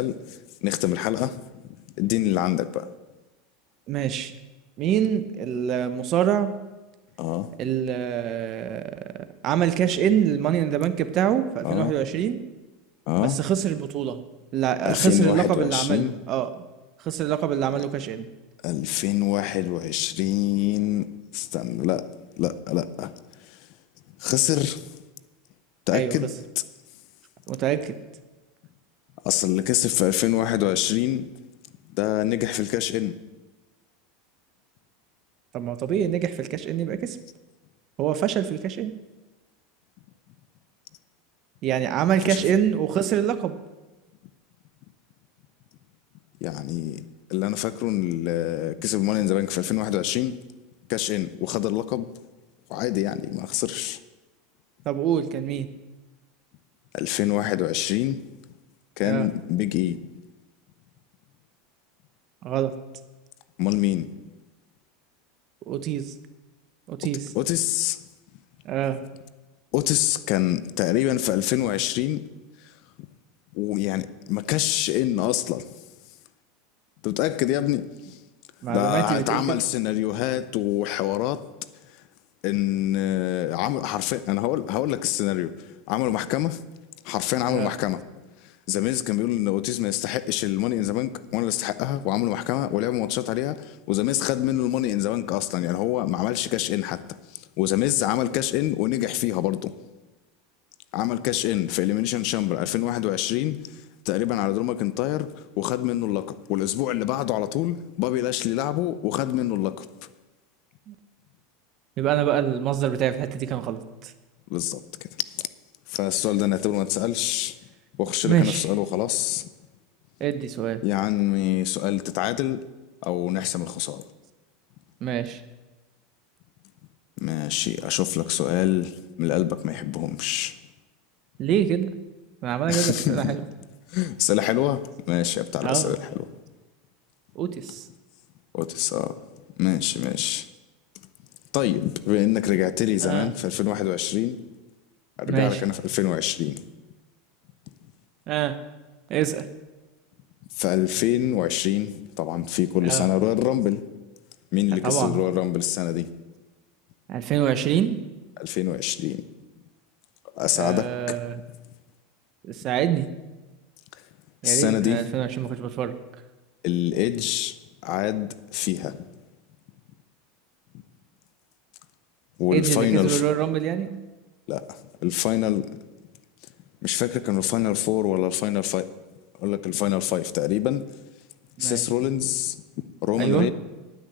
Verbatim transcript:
نختم الحلقة، اديني اللي عندك بقى. ماشي. مين المصارع اه اللي عمل كاش ان للماني ان ذا بانك بتاعه في ألفين وواحد وعشرين اه بس خسر البطولة، لا خسر اللقب اللي عمله اه خسر اللقب اللي عمله كاش ان ألفين وواحد وعشرين؟ استنى، لا لا لا خسر. متأكد؟ أيوة خسر. متأكد. اصل اللي كسب في ألفين وواحد وعشرين ده نجح في الكاش ان. طب ما طبيعي نجح في الكاش ان يبقى كسب، هو فشل في الكاش ان، يعني عمل كاش ان وخسر اللقب. يعني اللي انا فاكره ان اللي كسب ماني ان ذا بانك في ألفين وواحد وعشرين كاش ان وخد اللقب وعادي، يعني ما خسرش. طب قول كان مين؟ ألفين وواحد وعشرين كان آه. بيج اي. غلط. امال مين؟ اوتيز. اوتيز اوتيس اه اوتيس كان تقريبا في ألفين وعشرين ويعني ما كاش ان اصلا. انت متأكد يا ابني؟ ده اتعمل سيناريوهات وحوارات ان عمل حرفيا، انا هقول هقول لك السيناريو. عملوا محكمة، حرفيا عملوا آه. محكمة. زاميز كان بيقول ان اوتيز ما يستحقش الماني ان ذا بانك وانا اللي استحقها، وعملوا محكمه ولعبوا ماتشات عليها، وزاميز خد منه الماني ان ذا بانك اصلا، يعني هو ما عملش كاش ان حتى، وزاميز عمل كاش ان ونجح فيها برضه. عمل كاش ان في اليمينيشن شامبر ألفين وواحد وعشرين تقريبا على درو ماكنتاير وخد منه اللقب، والاسبوع اللي بعده على طول بابي لاشلي لعبه وخد منه اللقب. يبقى انا بقى المصدر بتاعي في الحته دي كان غلط. بالظبط كده. فالسؤال ده نعتبره ما تسالش واخش لك انا السؤال وخلاص. ادي سؤال، يعني سؤال تتعادل او نحسم الخساره. ماشي ماشي. اشوف لك سؤال من قلبك ما يحبهمش. ليه كده؟ انا عمال اجيب لك اسئله حلوه. اسئله حلوه؟ ماشي يا بتاع الاسئله الحلوه. اوتيس اوتيس اه ماشي ماشي. طيب بما انك رجعت لي زمان آه. في ألفين وواحد وعشرين ارجع لك انا في ألفين وعشرين. اه اسأل. في ألفين وعشرين طبعا في كل آه. سنة رويال رامبل. مين اللي كسب رويال رامبل السنة دي؟ ألفين وعشرين ألفين وعشرين. اساعدك؟ آه. ساعدني. السنة دي ألفين وعشرين ما كنتش بتفرج. الإيدج عاد فيها والفاينل رويال رامبل يعني؟ لا الفاينل مش فاكر كان الفاينل فور ولا الفاينل فايف. اقول لك الفاينل فايف تقريبا. سيس رولينز، رومان أيوة.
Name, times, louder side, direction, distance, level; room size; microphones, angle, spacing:
voice 1, 0.0-1.4 2.0-2.9 7.2-7.5 11.6-11.9 13.1-13.4 14.9-16.1 18.6-22.1 22.4-23.1 24.2-24.9 25.9-26.3 29.2-31.3 31.9-33.1 42.2-42.4 46.4-47.0 47.3-50.4 50.9-52.1 52.7-54.0 56.9-58.2 59.0-60.0 63.6-64.1 67.3-68.0 69.7-72.2 73.0-73.1 73.5-75.6 77.0-77.9 78.7-81.4 82.4-85.5 85.9-86.6 87.0-88.0 88.7-97.1 97.6-99.7 100.9-103.6 104.1-105.3 105.6-109.9 114.5-115.1 115.4-115.5 115.9-117.6 118.0-119.5 120.8-122.6 123.0-124.0 127.2-130.6 132.7-133.3 133.9-136.3 138.5-139.1 139.6-140.5 141.5-144.4 145.2-146.6 150.6-153.8 154.5-156.1 158.4-159.2 160.4-161.2 164.4-165.0 166.6-167.6 167.8-169.0 172.4-173.2 174.5-175.7 176.8-178.9 179.4-180.8 181.6-182.6 183.0-183.5, left 15 dB, 60° left, 0.6 m, -25 dB
voice 2, 3.9-4.3 4.8-6.5 7.6-9.0 9.4-12.4 13.2-14.2 14.5-16.5 17.0-18.3 25.9-26.1 27.5-28.0 35.5-37.2 38.0-38.9 41.6-43.6 54.8-55.7 59.0-59.3 62.4-62.7 65.7-66.1 66.9-67.3 68.6-69.0 78.6-79.6 87.5-87.7 110.9-111.0 112.0-114.1 118.2-118.6 120.2-120.8 125.0-125.4 131.4-131.9 132.4-133.4 135.6-136.0 137.3-137.9 143.0-143.3 145.3-145.6 148.3-148.5 149.1-149.5 152.8-153.1 154.8-155.2 157.1-158.0 160.6-161.4 162.5-163.1 164.4-165.9 172.5-173.9 181.6-181.8 183.2-183.5, right 10 dB, 50° right, 0.9 m, -25 dB
10.0 x 6.3 x 8.2 m
hypercardioid pair, 100°, 0 cm